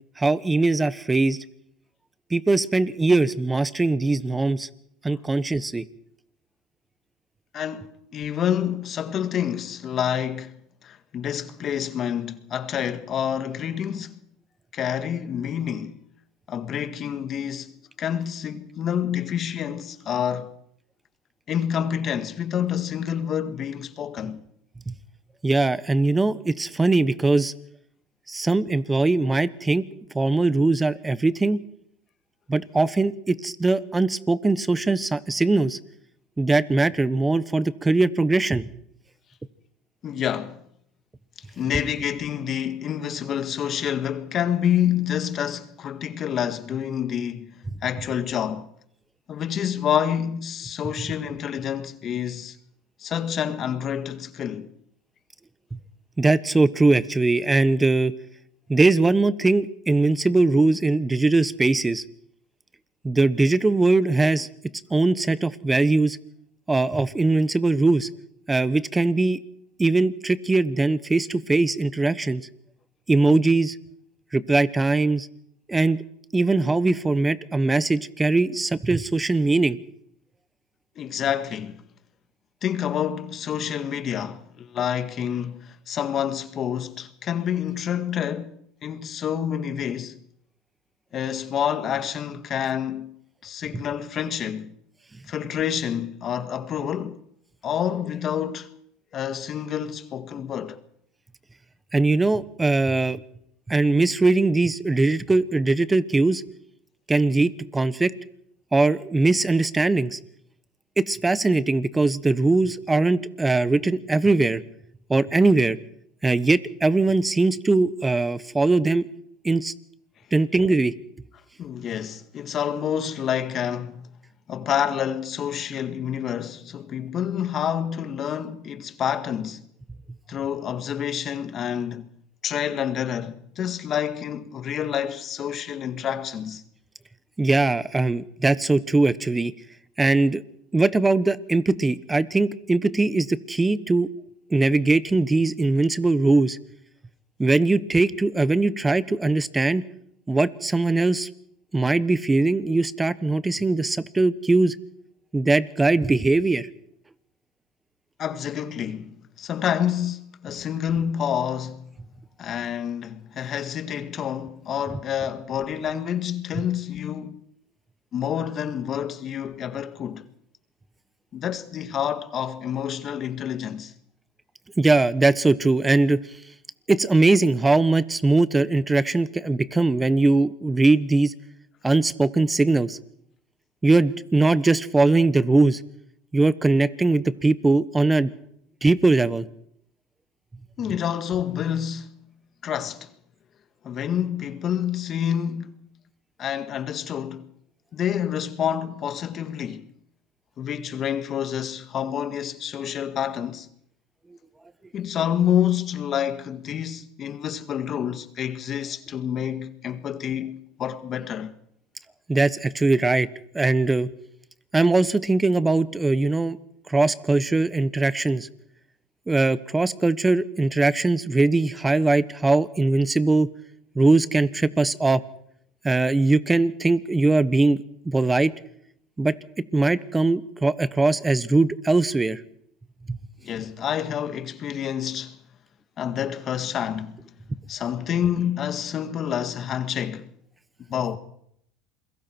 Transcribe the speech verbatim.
how emails are phrased. People spend years mastering these norms unconsciously. And even subtle things like desk placement, attire, or greetings carry meaning. Uh, breaking these can signal deficiency or incompetence without a single word being spoken. Yeah, and you know, it's funny because some employee might think formal rules are everything, but often it's the unspoken social si- signals that matter more for the career progression. Yeah, navigating the invisible social web can be just as critical as doing the actual job, which is why social intelligence is such an underrated skill. That's so true, actually. And uh, there's one more thing invincible rules in digital spaces. The digital world has its own set of values uh, of invincible rules, uh, which can be even trickier than face to face interactions. Emojis, reply times, and even how we format a message carry subtle social meaning. Exactly. Think about social media. Liking someone's post can be interpreted in so many ways. A small action can signal friendship, filtration, or approval, all without a single spoken word. And you know, uh, and misreading these digital digital cues can lead to conflict or misunderstandings. It's fascinating because the rules aren't uh, written everywhere or anywhere, uh, yet everyone seems to uh, follow them instinctively. Yes, it's almost like a, a parallel social universe. So people have to learn its patterns through observation and trial and error, just like in real life social interactions. Yeah, um, that's so true, actually. And what about the empathy? I think empathy is the key to navigating these invincible rules. When you take to uh, when you try to understand what someone else might be feeling, you start noticing the subtle cues that guide behavior. Absolutely. Sometimes a single pause and a hesitate tone or a body language tells you more than words you ever could. That's the heart of emotional intelligence. Yeah, that's so true. And it's amazing how much smoother interaction can become when you read these unspoken signals. You're d- not just following the rules, you're connecting with the people on a deeper level. It also builds trust. When people seen and understood, they respond positively, which reinforces harmonious social patterns. It's almost like these invisible rules exist to make empathy work better. That's actually right. And uh, I'm also thinking about, uh, you know, cross cultural interactions. Uh, cross culture interactions really highlight how invincible rules can trip us off. Uh, you can think you are being polite, but it might come cro- across as rude elsewhere. Yes, I have experienced uh, that firsthand. Something as simple as a handshake, bow,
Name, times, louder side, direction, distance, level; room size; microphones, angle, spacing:
voice 1, 0.2-1.4 2.3-4.7 5.0-5.8 24.9-25.0 25.4-27.5 28.3-29.9 30.1-31.6 32.5-35.8 36.4-38.6 55.7-55.8 56.2-58.1 58.7-62.0 63.0-64.5 64.9-66.2 66.7-68.1 68.5-69.4 69.8-72.4 73.1-73.7 74.3-75.3 75.7-76.0 76.3-79.8 101.9-103.2 103.7-106.4 107.1-108.1 108.7-110.2 111.0-114.6 115.1-115.8 116.2-119.1 119.4-119.7 120.3-120.9 137.4-139.5 140.0-140.4 140.7-144.1 144.5-146.6 147.4-149.8 150.3-151.3 151.7-154.7 155.3-156.7 174.8-176.2 176.9-181.3 181.8-183.0 183.8-185.8 186.3-188.3 188.8-189.4 212.3-213.3 213.5-214.1 214.7-216.6 216.9-218.5 219.3-223.5 223.9-225.2 225.8-228.5 229.2-229.3 229.7-232.4 233.1-233.2, right 3 dB, 15° right, 1.3 m, -21 dB
voice 2, 7.5-10.5 10.8-14.2 14.7-16.0 16.5-17.7 18.0-20.5 21.5-24.4 40.0-40.6 41.6-47.5 47.8-48.7 49.3-52.6 53.0-54.7 81.0-81.8 82.6-90.2 91.1-93.1 93.4-94.7 95.3-97.2 97.6-98.7 99.1-100.8 121.6-124.1 124.5-129.6 130.3-132.1 132.4-136.6 158.2-162.0 162.4-167.4 168.1-170.2 171.3-173.9 190.8-192.2 192.6-193.1 193.8-195.8 196.4-197.5 197.9-199.9 200.6-203.7 204.9-211.5 233.4-235.4 236.0-237.2 237.7-240.3 240.9-241.2, left 9 dB, 45° left, 1.8 m, -28 dB
28.5 x 22.0 x 4.6 m
supercardioid pair, 95°, 0 cm